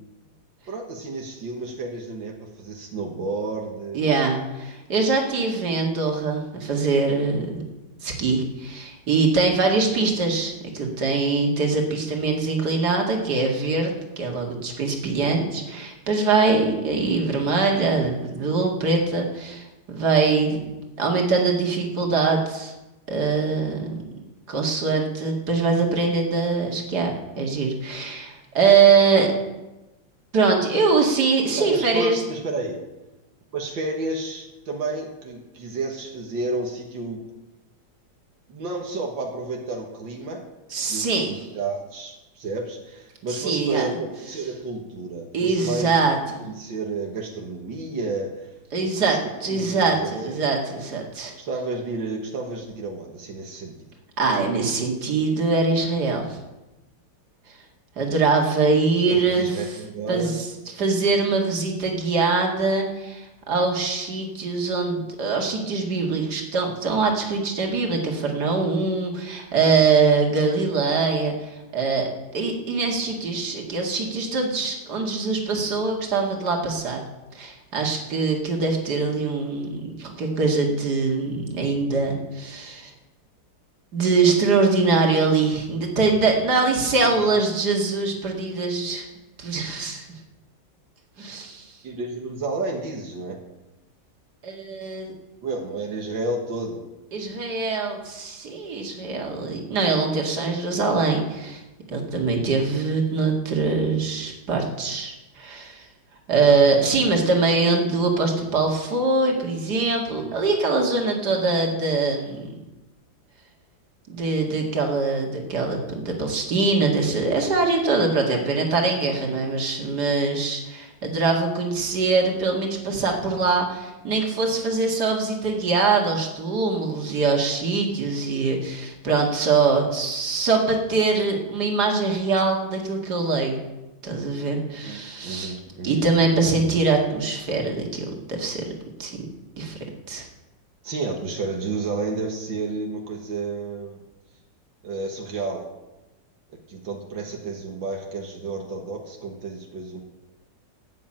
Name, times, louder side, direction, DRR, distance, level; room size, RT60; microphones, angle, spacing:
voice 1, 0.7-4.0 31.6-32.8 33.5-37.2 38.5-40.4 40.9-48.5 49.0-50.4 51.4-53.7 59.1-60.4 87.0-87.4 91.8-93.4 95.4-96.8 134.6-136.1 136.3-136.4 140.8-144.0 144.8-145.6 146.5-150.0, right 3 dB, 85° right, 1 dB, 2.2 m, -31 dB
voice 2, 3.9-7.6 8.0-20.6 21.0-22.7 23.1-24.0 24.5-29.3 30.3-32.2 40.7-41.3 43.3-43.9 45.3-46.2 48.7-51.3 54.2-56.4 58.0-59.6 60.1-60.5 60.8-72.1 72.3-77.0 77.3-82.9 83.9-89.1 89.4-90.1 91.2-91.7 94.4-95.1 97.1-101.6 101.9-105.9 106.3-112.5 114.1-133.6 134.0-135.5 135.8-138.7 139.0-139.1 139.6-139.8 140.1-140.3, right 4 dB, 60° right, 1 dB, 2.6 m, -23 dB
13.0 x 8.4 x 8.8 m, 1.1 s
omnidirectional pair, 2.0 m